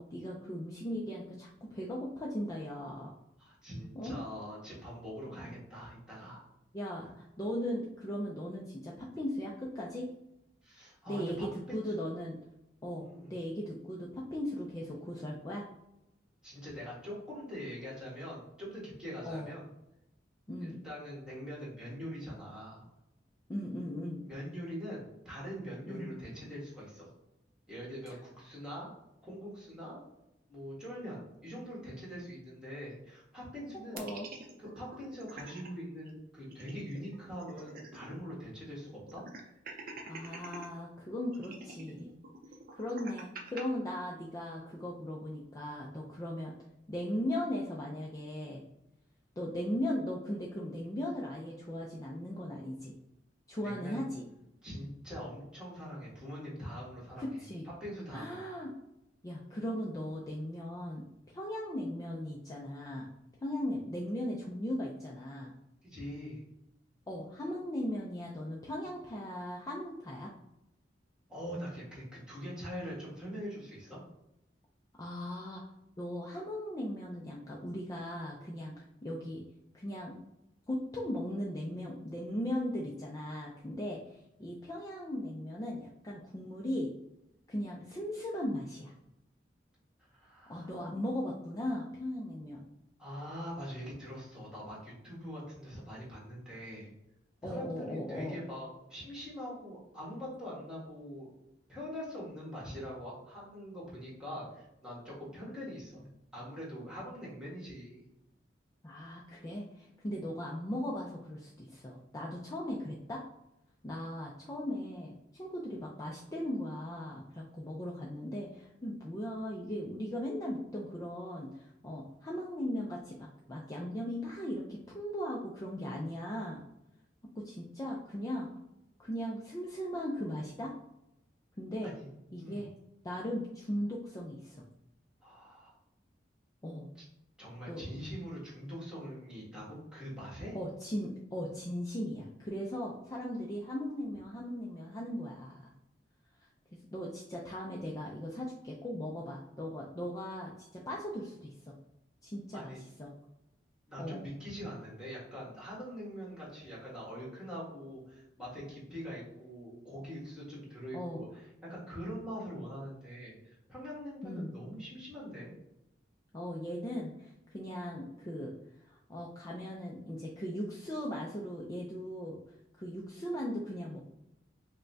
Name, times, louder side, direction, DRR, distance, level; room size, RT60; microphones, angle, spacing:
voice 1, 0.0-3.1 4.0-4.2 5.3-5.5 6.7-10.1 11.1-12.4 12.8-15.6 19.3-19.5 20.5-20.8 23.5-24.3 25.9-26.1 33.9-34.3 40.1-42.1 42.7-46.5 46.9-48.6 49.4-52.9 53.5-54.2 57.2-57.7 58.1-58.7 59.2-61.1 61.3-63.1 63.4-65.5 67.1-70.3 75.0-75.6 76.0-79.4 79.7-80.1 80.7-86.9 87.5-88.9 90.5-92.6 97.4-98.4 108.8-113.2 113.8-126.6 127.4-128.5 129.0-130.7 131.6-131.9 132.3-132.7 133.0-134.6 136.6-136.9 137.7-137.8 140.5-145.7 146.4-146.5 146.9-151.7 152.2-153.1 154.0-154.2 160.9-161.2 164.2-164.5 166.3-168.5 168.8-172.4 172.8-174.0, equal, 20° left, -3 dB, 0.4 m, -38 dB
voice 2, 3.4-6.4 10.6-12.2 13.0-13.3 16.4-19.6 20.6-22.9 24.3-27.1 27.7-28.9 29.2-30.0 30.5-34.0 34.6-39.2 53.6-54.0 54.6-57.4 57.8-58.5 65.8-66.4 71.3-74.0 90.1-90.7 93.0-96.9 97.4-101.3 101.7-106.1 106.3-108.1 131.8-132.1 132.4-132.6 135.2-135.8 137.0-137.1 137.4-140.6 152.5-152.8 153.9-165.5, equal, 5° right, -7 dB, 1.4 m, -43 dB
sound 1, 34.0-35.7 36.1-36.2 36.4-38.2 38.5-38.6 39.1-40.7 41.3-43.6, right 3 dB, 55° right, 0.6 m, -47 dB
5.2 x 2.2 x 2.7 m, 0.86 s
head